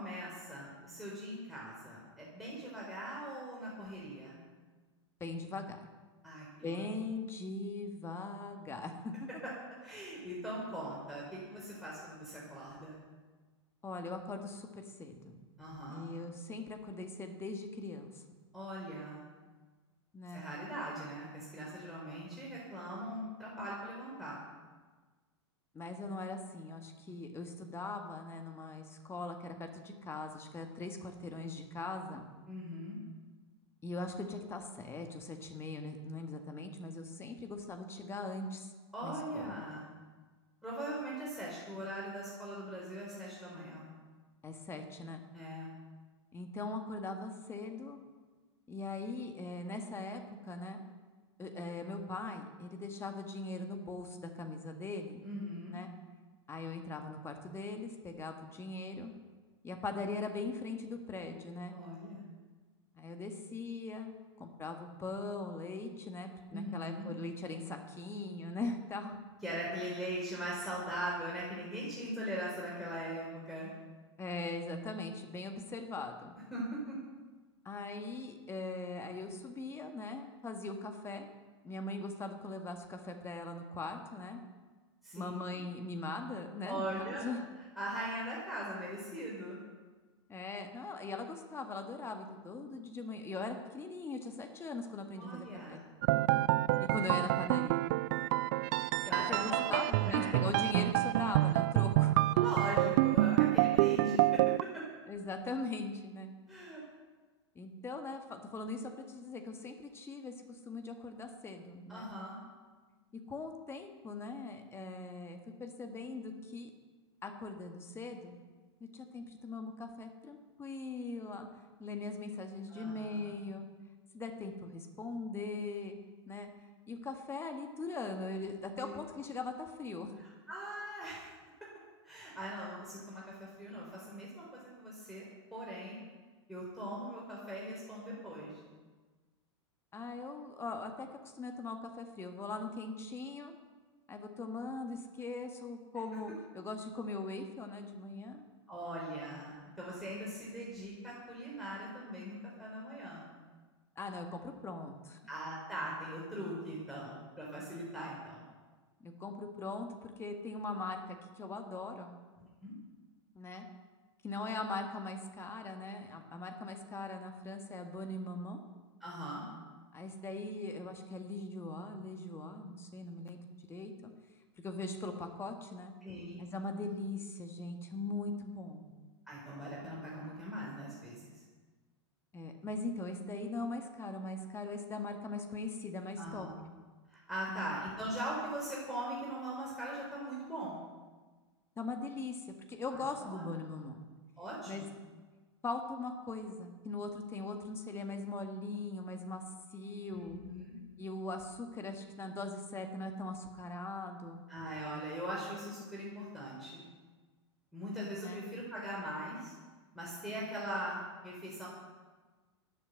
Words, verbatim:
Começa o seu dia em casa? É bem devagar ou na correria? Bem devagar, Ai, que bem gostoso. devagar. Então conta, o que que você faz quando você acorda? Olha, eu acordo super cedo. E Aham. eu sempre acordei cedo desde criança, Olha, isso é né. raridade, né? Porque as crianças geralmente reclamam trabalho para levantar. Mas eu não era assim, eu acho que eu estudava, né, numa escola que era perto de casa, acho que era três quarteirões de casa, Uhum. e eu acho que eu tinha que estar às sete ou sete e meia, né, não lembro exatamente, mas eu sempre gostava de chegar antes na escola. Olha, provavelmente é sete, que o horário da escola do Brasil é sete da manhã. É sete, né. É. Então eu acordava cedo, e aí, eh, nessa época, né, eh, meu pai, ele deixava dinheiro no bolso da camisa dele, Uhum. né, aí eu entrava no quarto deles, pegava o dinheiro, e a padaria era bem em frente do prédio, né. Olha. Aí eu descia, comprava o pão, o leite, né, porque naquela época o Uhum. leite era em saquinho, né, tal. Que era aquele leite mais saudável, né? Que ninguém tinha intolerância naquela época. É, exatamente, bem observado. Aí, eh, aí eu subia, né, fazia o café, minha mãe gostava que eu levasse o café para ela no quarto, né, mamãe Sim. mimada, né, no caso. Olha, a rainha da casa, merecido. É, não, e ela gostava, ela adorava, então todo dia de manhã e eu era pequenininha, eu tinha sete anos quando eu aprendi a fazer café. Olha. E quando eu ia na padaria. Eu acho que eu gostava também de pegar o dinheiro que sobrava, né, o troco. Lógico, aquele brinde. Exatamente, né. Então, né, fa tô falando isso só para te dizer que eu sempre tive esse costume de acordar cedo, né. Aham. E com o tempo, né, eh, fui percebendo que acordando cedo, eu tinha tempo de tomar meu café tranquila, ler minhas mensagens de Aham. e-mail, se der tempo responder, né. E o café ali durando, ele até o ponto que ele chegava a estar frio. Ai. Ai não, não consigo tomar café frio não, eu faço a mesma coisa que você, porém, eu tomo meu café e respondo depois. Ah, eu ó, até que acostumei a tomar o café frio, eu vou lá no quentinho, aí vou tomando, esqueço, como eu gosto de comer waffle, né, de manhã. Olha, então você ainda se dedica à culinária também no café da manhã. Ah não, eu compro pronto. Ah tá, tem o truque então, pra facilitar então. Eu compro pronto, porque tem uma marca aqui que eu adoro, Uhum. né, que não é a marca mais cara, né, a a marca mais cara na França é a Bonne Maman. Aham. Ah, esse daí eu acho que é Ligeois, Lejoie, não sei, não me lembro direito, porque eu vejo pelo pacote, né, mas é Sim. uma delícia gente, é muito bom. Ah, então vale a pena pagar um pouquinho mais, né, às vezes. É, mas então, esse daí não é o mais caro, o mais caro é esse da marca mais conhecida, mais top, Aham. Ah tá, né. então já o que você come que não é o mais caro já tá muito bom. Tá uma delícia, porque eu gosto do Bonne Olha, Maman, mas ótimo. falta uma coisa, que no outro tem, o outro não sei, ele é mais molinho, mais macio, Uhum. e o açúcar acho que na dose certa não é tão açucarado. Ai, olha, eu acho isso super importante. Muitas vezes eu Né. prefiro pagar mais, mas ter aquela refeição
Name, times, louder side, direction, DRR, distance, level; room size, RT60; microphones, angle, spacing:
voice 1, 0.0-4.4 6.2-6.8 9.8-13.0 15.6-16.1 18.5-19.2 20.3-24.4 32.5-33.0 38.9-39.9 40.6-43.9 45.3-45.7 55.2-55.7 61.7-62.2 66.5-67.1 69.4-73.7 76.5-77.0 85.0-85.3 86.6-87.3 87.8-89.6 95.2-95.8 99.0-100.4 102.3-104.8 106.5-106.8 111.9-112.4 122.7-123.4 128.8-128.9 130.5-131.4 132.0-136.0 136.5-138.6 148.7-153.3 155.3-158.4 162.6-162.7 169.0-169.4 176.0-176.4 179.3-181.4 186.2-186.5 187.1-190.8 192.9-193.4 194.4-194.9 200.2-200.8 204.5-206.8 207.7-209.5 209.9-211.7, right 1 dB, ahead, -6 dB, 4.3 m, -41 dB
voice 2, 5.2-5.8 6.6-9.3 13.8-15.4 15.9-18.2 20.1-20.4 25.7-32.3 33.8-38.7 39.0-39.6 44.4-45.2 46.3-48.0 48.7-50.8 51.4-55.2 55.7-55.9 56.5-59.1 59.6-61.8 63.0-69.2 74.2-76.3 77.7-81.3 81.6-84.4 85.1-87.5 90.3-95.8 96.9-97.9 99.3-102.2 105.1-106.3 107.6-112.1 113.3-116.7 117.2-118.4 118.8-121.5 121.8-123.7 124.1-126.0 126.3-126.5 126.9-130.1 139.9-143.6 144.1-148.4 154.0-155.2 159.0-162.2 163.3-163.7 164.2-168.6 169.9-173.4 173.7-174.1 174.6-175.9 176.4-178.9 182.3-186.5 187.5-187.6 191.8-194.0 194.7-194.9 195.6-199.4 199.7-200.4 201.0-204.5 208.2-208.5, left 3 dB, 15° left, 5 dB, 1.9 m, -41 dB
sound 1, 96.0-104.6, right 17 dB, 45° right, 0.3 m, -28 dB
13.0 x 12.0 x 6.7 m, 1.3 s
figure-of-eight pair, 90°, 15 cm